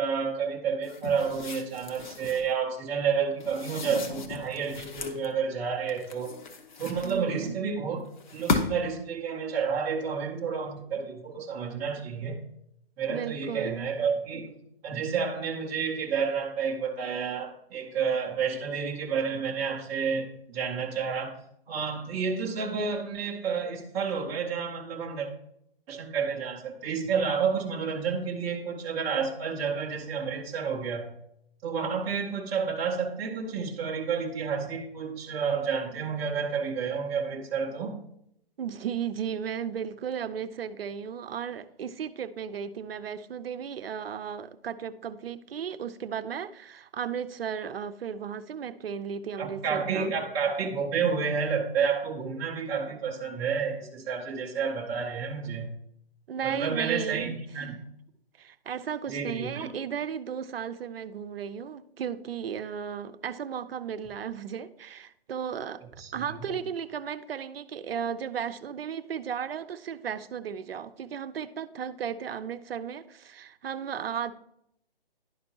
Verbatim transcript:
अ, कभी तबीयत खराब हो रही है अचानक से या ऑक्सीजन लेवल की कमी हो जाती है उतने हाई एल्टीट्यूड में अगर जा रहे हैं तो, तो मतलब रिस्क भी बहुत लोग इतना रिस्क लेके हमें चढ़ा रहे हैं तो हमें भी थोड़ा उनकी तकलीफ़ों को समझना चाहिए। मेरा तो ये बिल्कुल। कहना है बाकी अ, जैसे आपने मुझे केदारनाथ का एक बताया, एक अ, वैष्णो देवी के बारे में मैंने आपसे जानना चाहा। अ, तो ये तो सब अपने प स्थल हो गए जहाँ मतलब हम दर्शन करने जा सकते हैं। इसके अलावा कुछ मनोरंजन के लिए कुछ अगर आस-पास जगह जैसे अमृतसर हो गया, तो वहाँ पे कुछ आप बता सकते हैं कुछ हिस्टोरिकल ऐतिहासिक कुछ आप जानते होंगे अगर कभी गए होंगे अमृतसर तो? जी, जी, मैं बिल्कुल अमृतसर गई हूँ और इसी ट्रिप में गई थी। मैं वैष्णो देवी अ, का ट्रिप कंप्लीट की, उसके बाद मैं अमृतसर अ, फिर वहाँ से मैं ट्रेन ली थी आप अमृतसर काफ़ी का। आप काफ़ी घूमे हुए हैं लगता है, आपको घूमना भी काफ़ी पसंद है, इस हिसाब से जैसे आप बता रहे हैं मुझे। नहीं, मतलब मैंने सही नहीं, ऐसा कुछ जी, नहीं है। जी। इधर ही दो साल से मैं घूम रही हूँ क्योंकि अ, ऐसा मौका मिल रहा है मुझे। तो अ, हम तो अच्छा। लेकिन रिकमेंड करेंगे कि अ, जब वैष्णो देवी पे जा रहे हो तो सिर्फ वैष्णो देवी जाओ क्योंकि हम तो इतना थक गए थे अमृतसर में। हम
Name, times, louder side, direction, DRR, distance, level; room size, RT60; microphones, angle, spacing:
voice 1, 0.0-6.4 6.8-8.1 8.3-12.4 13.0-14.5 14.8-21.4 21.7-25.3 25.9-31.1 31.6-38.0 49.4-55.7 56.4-57.8 59.1-59.7 66.0-66.1, right 6 dB, 10° right, -3 dB, 0.5 m, -30 dB
sound 1, 0.8-2.5 3.4-5.2 5.9-7.5 8.2-9.0, left 4 dB, 50° left, 0.9 m, -35 dB
voice 2, 7.0-7.6 13.1-13.9 38.6-50.1 56.3-57.4 58.4-65.8 66.1-74.3, right 8 dB, 70° right, 12 dB, 0.5 m, -35 dB
11.0 x 4.3 x 2.8 m, 0.75 s
hypercardioid pair, 145°, 30 cm